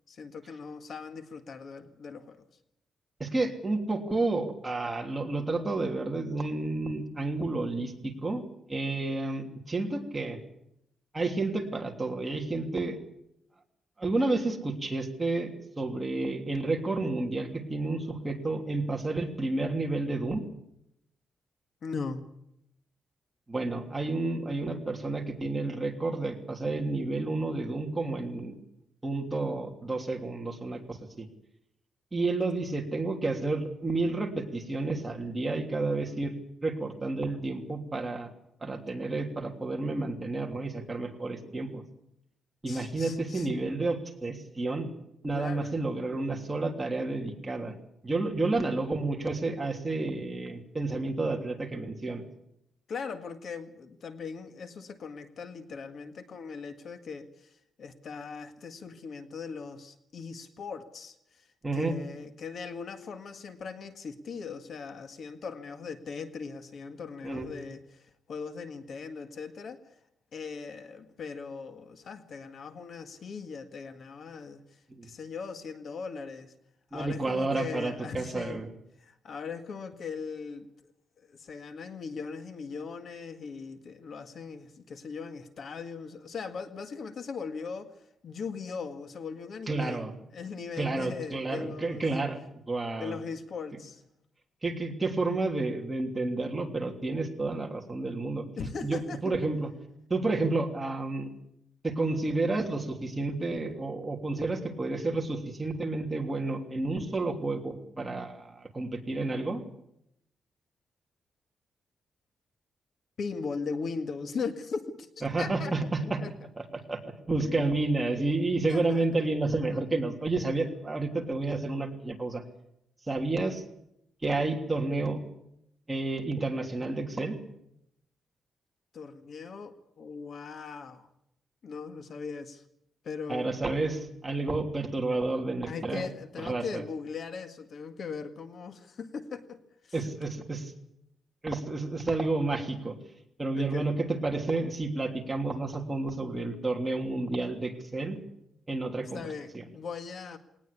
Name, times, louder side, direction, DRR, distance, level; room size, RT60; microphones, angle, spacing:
voice 1, 0.1-2.5 21.8-22.2 42.7-43.5 45.3-45.8 52.9-61.5 61.7-69.8 70.3-74.6 75.0-76.5 76.9-78.6 79.0-80.7 81.3-87.9 88.2-90.0 90.3-92.0 93.0-94.0 98.6-99.4 113.2-115.7 116.0-116.3 117.4-117.7 118.7-119.1 120.6-120.7 128.9-131.1 131.6-132.6 133.0-133.6 135.6-139.9 143.5-143.9 149.1-150.4, left 5 dB, 55° left, 8 dB, 1.8 m, -39 dB
voice 2, 3.2-8.4 8.7-10.4 11.1-13.0 14.0-15.5 15.8-20.4 23.5-28.5 29.0-31.3 32.1-36.3 36.6-38.3 38.6-41.8 42.6-44.9 45.2-47.7 48.0-52.3 61.6-61.9 67.2-67.5 74.9-75.1 76.9-78.7 89.7-90.1 90.8-92.4 92.7-93.2 94.6-98.4 98.8-99.7 100.1-101.3 101.8-109.6 115.2-116.2 116.6-117.0 117.3-122.4 123.1-123.6 124.2-125.2 125.9-127.4 133.3-136.1 136.4-136.8 139.9-140.7 141.4-142.9 143.4-148.2 148.7-149.3 149.5-149.6, right 2 dB, 15° right, 2 dB, 3.1 m, -30 dB
20.5 x 19.0 x 8.5 m, 0.76 s
wide cardioid pair, 160°, 0 cm